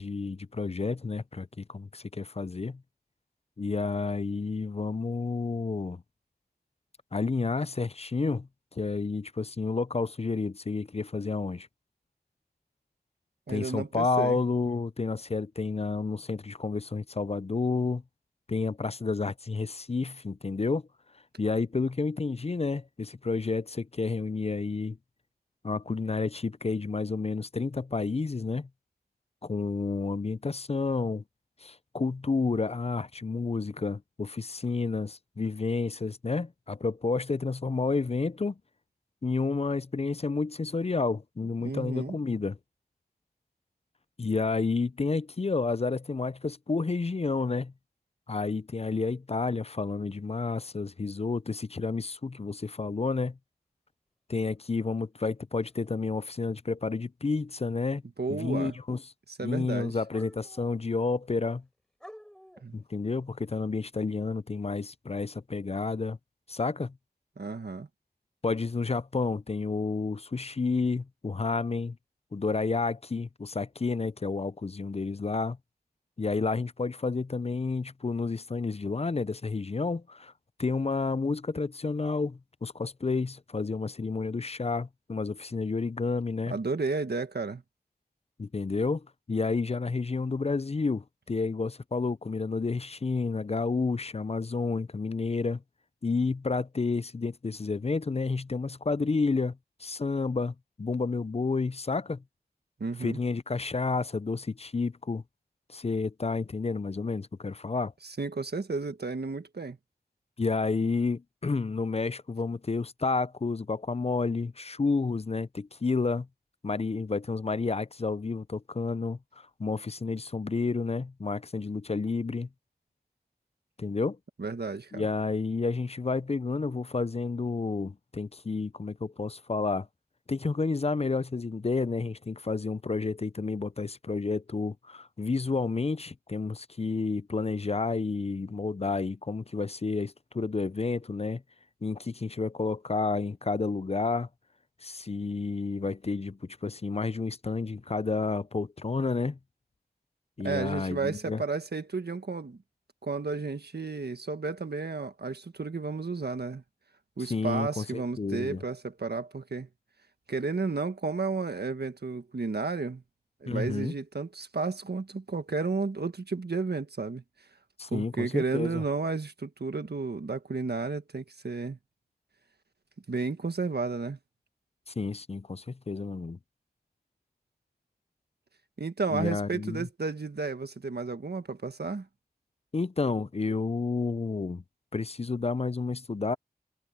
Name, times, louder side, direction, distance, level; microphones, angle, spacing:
voice 1, 0.0-2.8 3.6-6.0 7.1-8.5 8.8-11.7 13.5-18.0 18.5-20.8 21.4-25.0 25.6-28.7 29.4-31.2 31.6-38.6 39.2-42.6 44.2-47.7 48.3-53.4 54.3-58.0 58.3-59.0 59.4-61.6 62.7-66.2 66.5-67.0 68.4-72.0 72.3-75.6 76.2-80.3 80.6-86.6 88.4-95.6 96.0-102.2 103.0-105.2 105.7-107.9 110.4-116.3 116.6-122.5 123.8-124.2 124.9-129.9 130.3-141.4 141.8-144.3 144.8-149.4 150.4-151.4 157.2-158.6 163.5-163.9 167.8-168.8 174.9-176.4 179.1-179.9 182.7-184.6 184.9-186.4, left 4 dB, 40° left, 0.4 m, -30 dB
voice 2, 13.5-14.4 41.6-42.2 58.2-58.8 59.3-60.0 62.6-62.7 67.4-67.9 86.5-87.6 102.8-103.2 108.0-109.8 124.4-125.1 150.4-152.6 153.0-156.6 157.2-159.7 160.3-163.0 163.4-167.2 167.9-171.8 173.1-174.2 178.8-182.1, right 4 dB, 85° right, 1.6 m, -32 dB
sound 1, 54.6-54.7 55.7-55.9 58.4-58.5 60.1-60.9 61.6-61.7 62.0-62.8, equal, 5° left, 6.2 m, -50 dB
wide cardioid pair, 45°, 16 cm